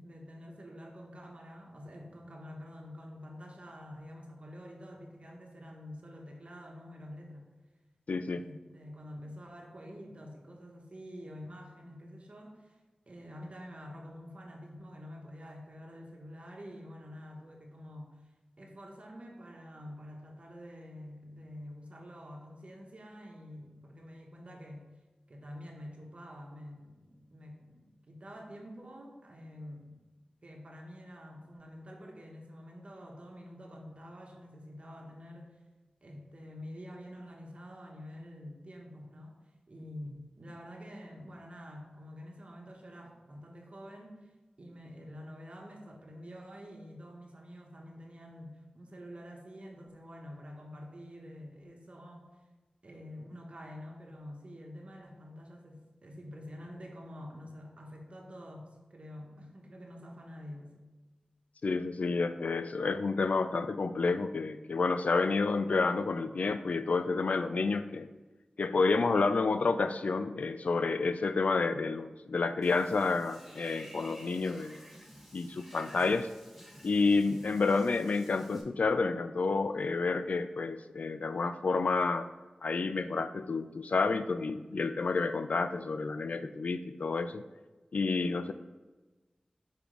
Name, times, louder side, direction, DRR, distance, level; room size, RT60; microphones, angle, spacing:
voice 1, 0.0-7.5 8.3-12.8 13.1-18.1 18.6-24.9 25.3-30.0 30.4-35.6 36.0-39.4 39.7-44.3 44.6-52.3 52.8-60.9 77.0-77.3, equal, 55° right, 1 dB, 1.1 m, -47 dB
voice 2, 8.1-8.4 61.6-68.1 68.6-74.8 75.3-76.3 76.8-82.3 82.6-87.4 87.9-88.5, left 4 dB, 70° left, 11 dB, 0.3 m, -29 dB
Water / Bathtub (filling or washing), 72.6-78.6, equal, 5° left, 1.3 m, -53 dB
5.0 x 4.9 x 3.8 m, 1.2 s
wide cardioid pair, 65°, 2 cm